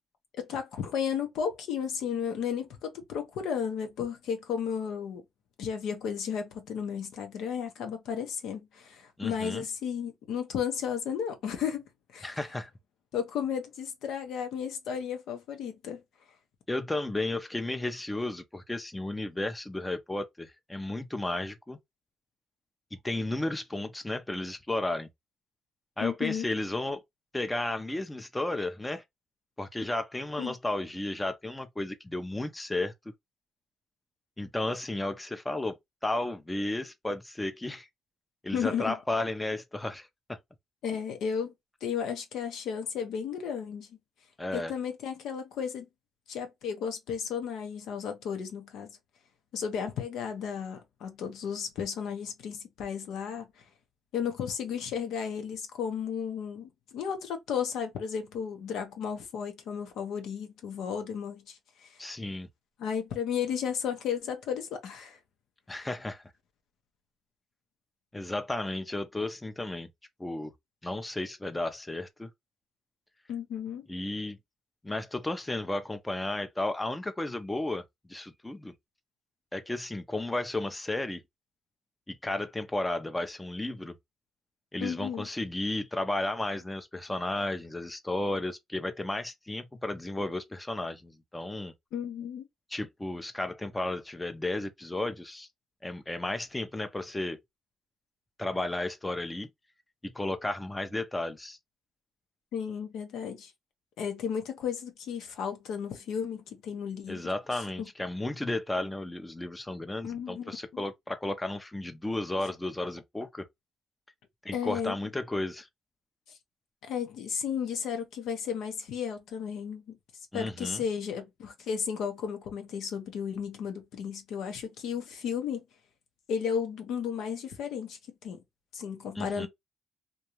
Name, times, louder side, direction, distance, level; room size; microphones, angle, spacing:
voice 1, 0.4-5.2 5.6-12.4 13.1-16.0 26.0-26.5 30.4-30.5 38.5-39.0 40.8-41.5 41.8-44.0 44.5-45.9 46.3-49.0 49.5-53.5 54.1-62.0 62.8-65.2 73.3-73.9 84.8-85.3 91.9-92.4 102.5-103.5 104.0-107.2 110.0-110.8 114.5-114.9 116.3-116.4 116.8-120.0 120.3-125.6 126.3-128.4 128.7-129.5, left 7 dB, 80° left, 0.7 m, -34 dB
voice 2, 9.2-9.6 12.2-12.7 16.7-21.8 22.9-25.1 26.0-27.0 27.3-29.0 29.6-32.9 34.4-37.9 38.4-40.4 44.4-44.7 62.0-62.5 65.7-66.2 68.1-69.9 70.2-70.5 70.8-72.3 73.9-74.4 74.8-77.8 78.1-78.7 79.5-81.2 82.1-84.0 84.7-91.7 92.7-95.5 95.8-97.4 98.4-99.5 100.0-101.6 107.1-113.5 114.4-115.7 120.3-120.8 129.1-129.5, left 2 dB, 15° left, 0.5 m, -33 dB
2.6 x 2.3 x 2.9 m
cardioid pair, 90°, 0 cm